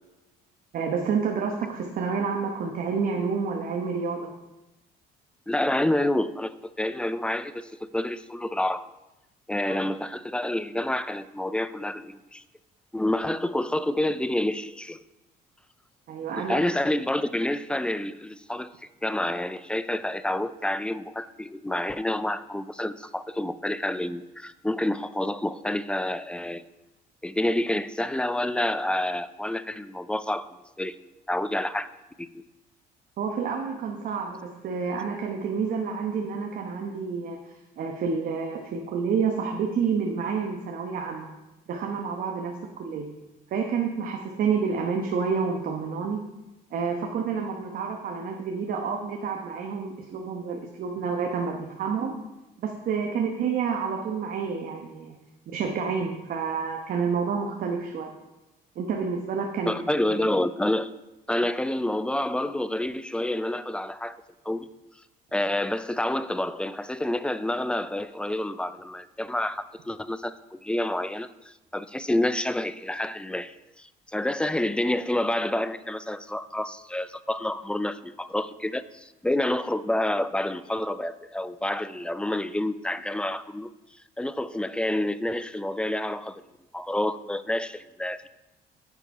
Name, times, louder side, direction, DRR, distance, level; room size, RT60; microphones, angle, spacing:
voice 1, 0.7-4.3 9.7-9.8 16.1-16.6 33.2-41.3 41.7-43.1 43.5-46.2 46.7-52.2 52.6-55.1 55.5-58.1 58.8-59.7, right 5 dB, 60° right, 2 dB, 1.1 m, -29 dB
voice 2, 5.5-8.8 9.5-12.4 12.9-15.0 16.3-18.7 19.0-26.6 27.2-30.5 30.8-31.0 31.3-31.9 32.2-32.4 59.7-60.9 61.3-64.2 64.5-64.7 65.3-83.7 84.2-86.4 86.7-88.3, left 1 dB, 5° left, 14 dB, 0.4 m, -28 dB
9.7 x 6.9 x 4.8 m, 1.0 s
cardioid pair, 110°, 17 cm